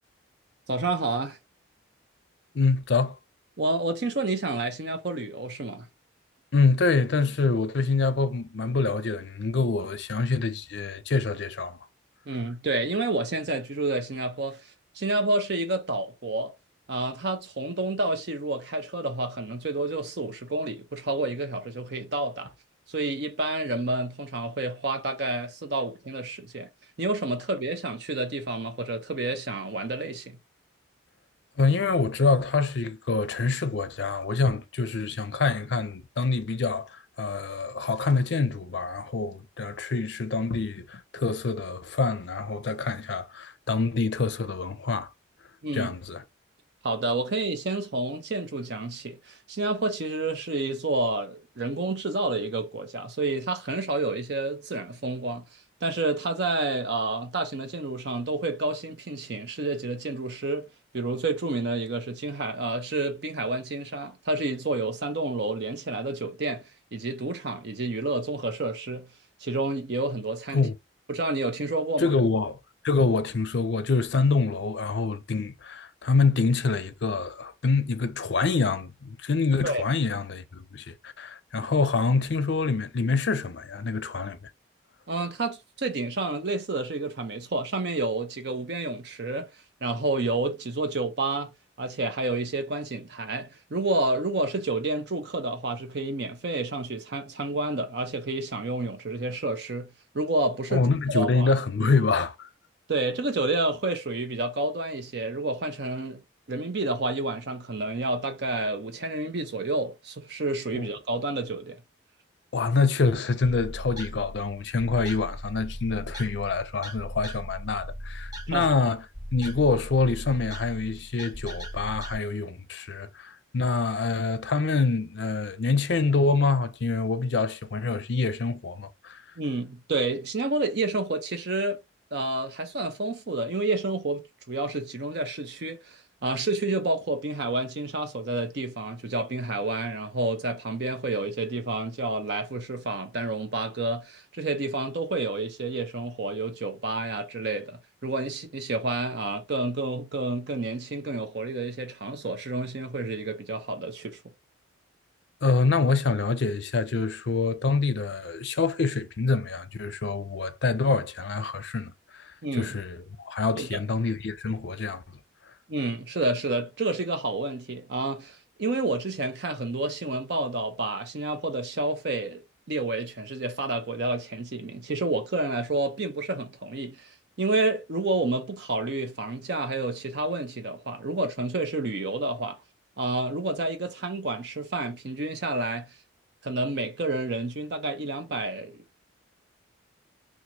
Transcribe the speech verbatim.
早上好啊，嗯，早。我我听说你想来新加坡旅游是吗？嗯，对，但是我对新加坡蛮不了解的，你能给我详细的介介绍介绍吗？嗯，对，因为我现在居住在新加坡，新加坡是一个岛国啊，它从东到西如果开车的话，可能最多就四五十公里，不超过一个小时就可以到达，所以一般人们通常会花大概四到五天的时间。你有什么特别想去的地方吗？或者特别想玩的类型？嗯，因为我知道它是一个城市国家，我想就是想看一看当地比较呃好看的建筑吧，然后呃吃一吃当地特色的饭，然后再看一下当地特色的文化，这嗯。样子。好的，我可以先从建筑讲起。新加坡其实是一座人工制造的一个国家，所以它很少有一些自然风光。但是它在呃大型的建筑上都会高薪聘请世界级的建筑师，比如最著名的一个是金海呃是滨海湾金沙，它是一座由三栋楼连起来的酒店，以及赌场以及娱乐综合设施，其中也有很多餐厅。哦，不知道你有听说过这吗？个我这个我听说过，就是三栋楼，然后顶他们顶起了一个跟一个船一样，跟一个对。船一样的一个东西，然后好像听说里面里面是什么呀？那个船里面。嗯，它最顶上类似的是一个船，没错，上面有几个无边泳池，然后有几座酒吧，而且还有一些观景台。如果如果是酒店住客的话，是可以免费上去参参观的，而且可以享用泳池这些设施。如果不是哦，住那个酒店应该客的话，很贵吧？对，这个酒店会属于比较高端一些，如果换成人民币的话，一晚上可能要大概五千人民币左右，是是属于比较高端的酒店。哇，那确实真的超级高端，五千块一晚上，那真的对于我来说还是花销蛮大的。那你跟我说你上面还有一些酒吧，还有泳池，那呃，他们呃年轻人多吗？因为我比较喜欢这种是夜生活嘛。嗯，对，新加坡的夜生活其实呃还算丰富的，因为夜生活主要是集中在市区啊、市区就包括滨海湾金沙所在的地方，就叫滨海湾，然后在旁边会有一些地方叫来福士坊、丹戎巴哥，这些地方都会有一些夜生活，有酒吧呀之类的。如果你喜你喜欢啊、更更更更年轻、更有活力的一些场所，市中心会是一个比较好的去处。呃，那我想了解一下，就是说当地的消费水平怎么样？就是说我带多少钱来合适呢？就嗯。是还要体验当地的夜生活这样子。嗯，是的，是的，这个是一个好问题啊，因为我之前看很多新闻报道，把新加坡的消费列为全世界发达国家的前几名。其实我个人来说，并不是很同意，因为如果我们不考虑房价还有其他问题的话，如果纯粹是旅游的话，啊、如果在一个餐馆吃饭，平均下来，可能每个人人均大概一两百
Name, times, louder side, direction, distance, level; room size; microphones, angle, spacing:
voice 1, 0.7-1.4 3.6-5.9 12.3-14.6 14.9-16.5 16.9-22.5 22.9-26.7 27.0-30.4 45.6-45.9 46.8-55.4 55.8-60.7 60.9-66.6 66.9-69.1 69.4-70.7 71.1-72.1 79.6-79.8 85.1-89.5 89.8-101.5 102.9-106.2 106.5-111.8 118.5-118.7 129.4-131.8 132.1-154.2 162.4-162.8 163.6-163.8 165.7-172.4 172.7-177.1 177.4-182.6 183.0-185.9 186.4-188.8, right 2 dB, 60° right, 0.7 m, -29 dB
voice 2, 2.5-3.2 6.5-11.8 31.6-45.1 45.7-46.2 70.5-70.7 72.0-72.6 72.8-84.5 100.7-102.5 110.7-110.9 112.5-119.0 119.3-129.2 155.4-165.0, left 4 dB, 60° left, 0.5 m, -26 dB
sound 1, 113.4-122.1, equal, 20° right, 1.1 m, -39 dB
2.9 x 2.4 x 3.9 m
head